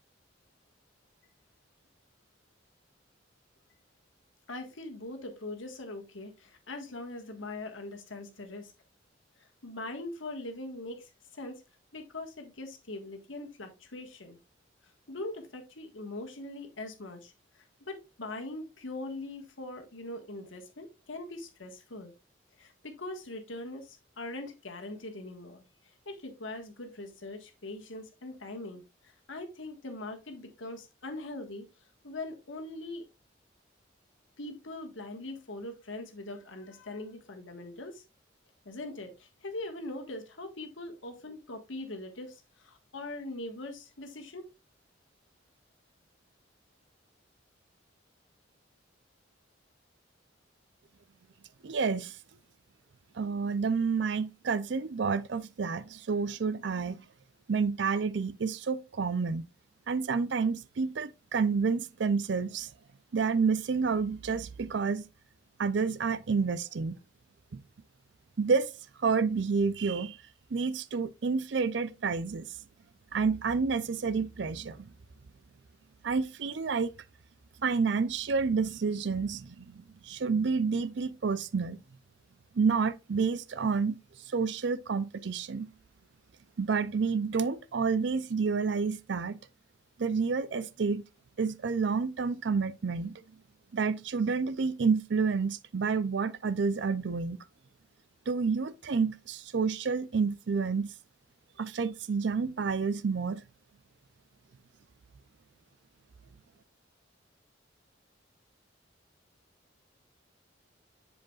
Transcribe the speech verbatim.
I feel both approaches are okay as long as the buyer understands the risk. Buying for living makes sense because it gives stability and fluctuation. Don't affect you emotionally as much. But buying purely for, you know, investment can be stressful because returns aren't guaranteed anymore. It requires good research, patience, and timing. I think the market becomes unhealthy when only people blindly follow trends without understanding the fundamentals, isn't it? Have you ever noticed how people often copy relatives or neighbors' decision? Yes, uh, the my cousin bought a flat, so should I mentality is so common, and sometimes people convince themselves they are missing out just because others are investing. This herd behavior leads to inflated prices and unnecessary pressure. I feel like financial decisions should be deeply personal, not based on social competition. But we don't always realize that the real estate is a long term commitment that shouldn't be influenced by what others are doing. Do you think social influence affects young buyers more?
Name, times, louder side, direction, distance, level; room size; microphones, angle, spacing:
voice 1, 4.5-8.7 9.4-11.6 11.9-14.4 15.1-22.1 22.6-25.6 26.0-31.7 32.0-33.1 34.4-38.0 38.6-44.5, left 2 dB, 80° left, 1.6 m, -41 dB
voice 2, 51.6-52.2 53.2-57.0 57.5-59.4 59.9-62.7 63.1-65.0 65.6-67.0 67.5-67.6 68.4-68.7 69.0-70.2 70.5-72.5 73.1-74.9 76.0-76.9 77.6-81.8 82.5-84.0 84.3-85.7 86.6-89.4 90.0-91.0 91.4-93.1 93.7-97.4 98.3-100.9 101.6-103.4, right 5 dB, 60° right, 0.5 m, -29 dB
7.6 x 7.0 x 2.4 m
head